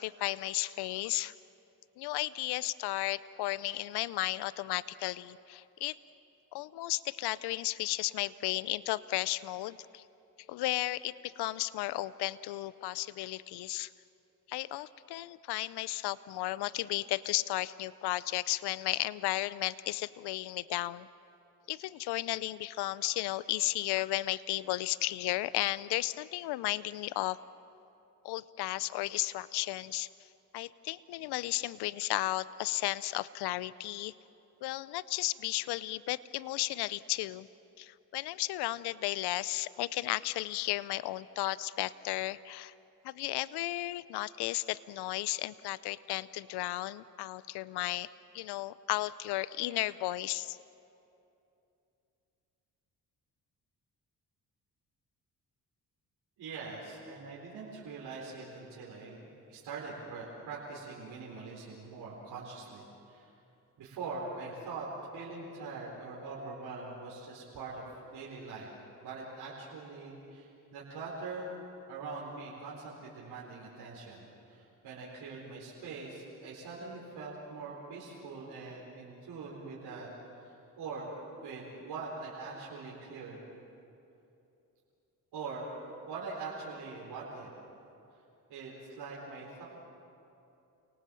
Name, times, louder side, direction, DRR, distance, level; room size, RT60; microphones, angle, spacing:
voice 1, 0.0-1.3 2.0-6.0 6.5-10.0 10.5-13.9 14.5-21.1 21.7-27.4 28.2-30.1 30.5-34.1 34.6-37.5 37.8-42.7 43.0-48.1 48.3-50.6, left 16 dB, 85° left, 18 dB, 0.6 m, -34 dB
voice 2, 56.4-63.3 63.8-68.7 69.0-71.5 71.9-80.1 80.4-81.1 81.4-83.4 85.3-87.5 88.5-89.6, right 4 dB, 80° right, -5 dB, 4.3 m, -43 dB
29.5 x 18.5 x 7.5 m, 2.8 s
supercardioid pair, 55°, 39 cm